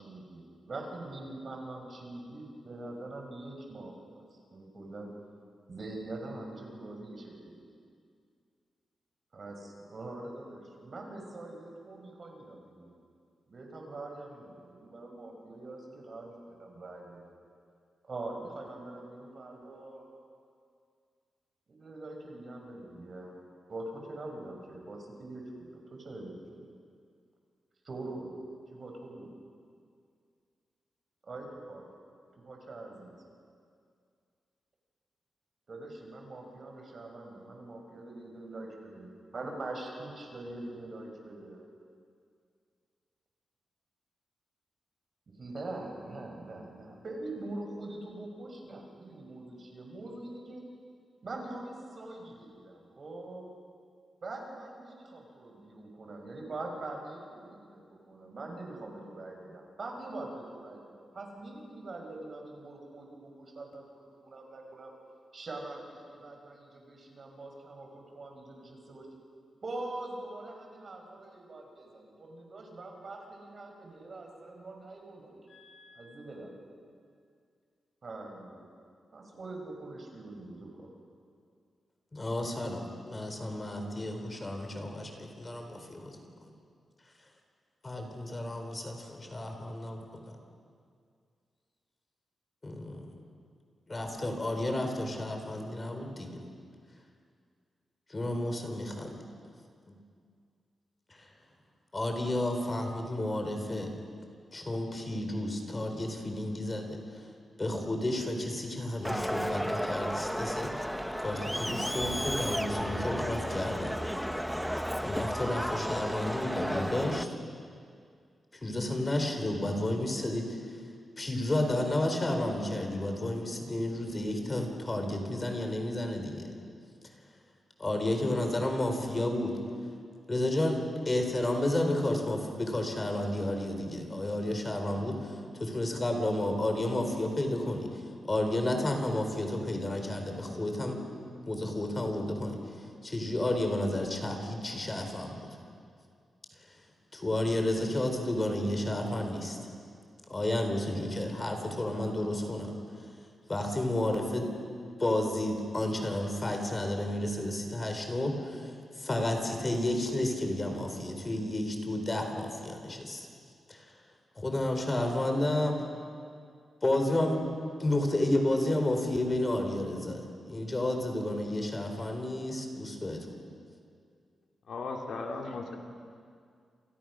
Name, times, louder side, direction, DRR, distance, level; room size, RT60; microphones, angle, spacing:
voice 1, 0.0-5.1 5.7-7.7 9.3-12.9 13.5-17.3 18.0-20.1 21.7-23.4 23.7-26.7 27.8-28.3 28.7-29.3 31.2-31.8 32.4-33.2 35.7-41.7 45.4-50.6 51.2-53.5 54.2-64.9 65.3-69.2 69.6-75.4 76.0-76.5 78.0-78.6 79.1-80.9, right 2 dB, 45° right, 2 dB, 5.9 m, -43 dB
voice 2, 75.5-76.0 174.7-175.8, left 3 dB, 70° left, 1 dB, 3.4 m, -38 dB
voice 3, 82.1-86.3 87.8-90.0 90.3-90.4 92.6-93.1 93.9-96.3 98.1-99.2 99.9-100.0 101.1-101.3 101.9-103.9 104.5-107.0 107.6-110.9 111.2-114.2 115.0-117.3 118.5-120.5 121.2-126.5 127.8-129.6 130.3-141.0 141.4-142.6 143.0-145.4 147.1-149.6 150.3-152.7 153.5-154.5 155.0-158.7 159.0-163.3 163.7-163.9 164.4-165.8 166.8-167.5 167.8-173.3, left 1 dB, 25° left, 4 dB, 4.0 m, -31 dB
Crowd, 109.0-117.2, equal, ahead, 1.0 m, -33 dB
29.0 x 28.5 x 6.4 m, 2.2 s
wide cardioid pair, 130°, 0 cm